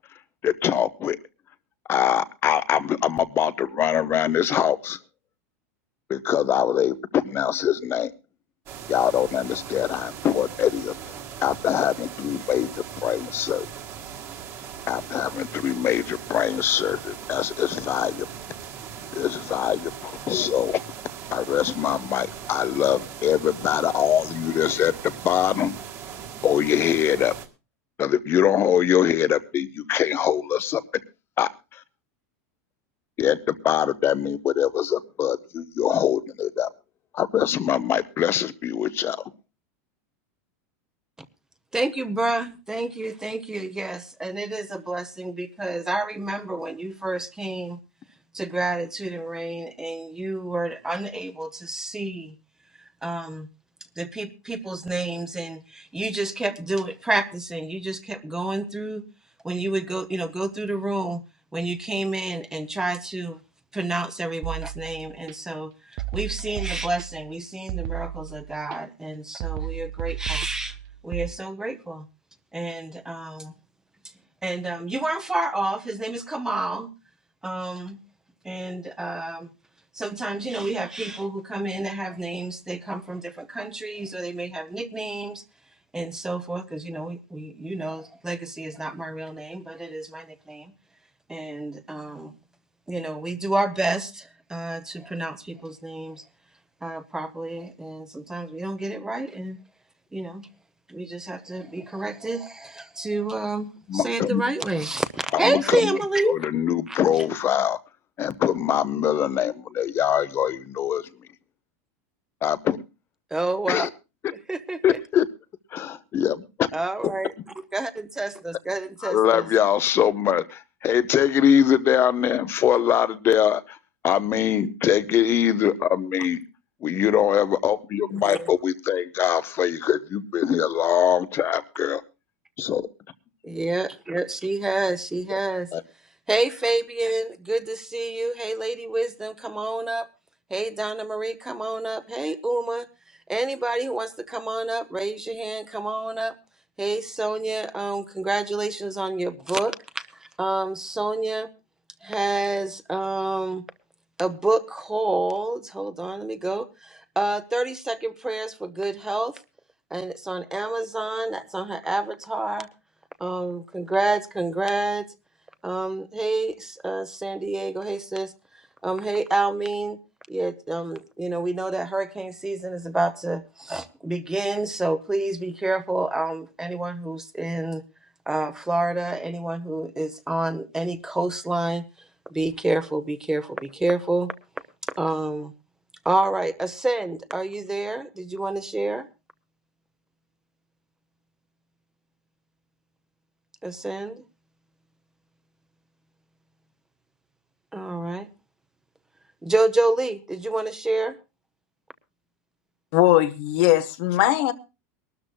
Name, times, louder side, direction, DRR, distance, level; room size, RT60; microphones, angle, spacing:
voice 1, 0.4-1.2 1.9-5.0 6.1-8.1 8.9-12.7 13.0-13.7 14.9-18.3 19.1-20.8 21.3-25.7 26.4-27.3 28.0-30.8 31.4-31.8 33.2-36.7 37.1-39.2 103.9-104.4 105.3-106.0 106.2-107.8 108.2-111.0 112.4-112.8 113.7-113.9 114.8-115.3 115.7-116.7 117.0-117.1 119.0-123.8 124.0-126.4 126.8-132.0 132.6-132.9 133.5-133.6 135.7-135.8, left 10 dB, 30° left, 16 dB, 0.7 m, -23 dB
sound 1, 8.7-27.5, right 8 dB, 35° right, 1.8 m, -39 dB
voice 2, 41.7-47.8 48.3-52.3 53.0-53.5 54.0-59.0 59.4-61.2 61.5-63.4 63.7-70.8 71.0-72.1 72.5-73.5 74.4-76.9 77.4-78.0 78.4-79.5 79.9-85.4 85.9-90.7 91.3-92.3 92.9-96.2 96.8-99.6 100.1-100.5 100.9-106.5 106.9-107.2 113.3-113.9 114.5-115.0 116.7-117.3 117.7-119.5 128.2-128.5 133.4-135.7 136.3-140.1 140.5-142.9 143.3-146.3 146.8-150.0 150.4-151.5 152.0-153.6 154.2-159.4 159.9-162.7 163.2-165.1 165.6-168.3 168.8-170.0 170.3-177.8 178.3-181.8 182.3-184.3 184.8-185.5 186.0-189.1 193.6-194.2 197.7-198.3 199.4-201.2, right 2 dB, 5° right, 11 dB, 0.8 m, -28 dB
sound 2, 64.4-65.3 66.0-67.3 67.7-68.8 69.4-71.3, right 14 dB, 55° right, 0.6 m, -33 dB
voice 3, 202.9-204.5, left 15 dB, 55° left, 12 dB, 0.9 m, -19 dB
23.5 x 12.5 x 2.2 m, 0.28 s
supercardioid pair, 140°, 8 cm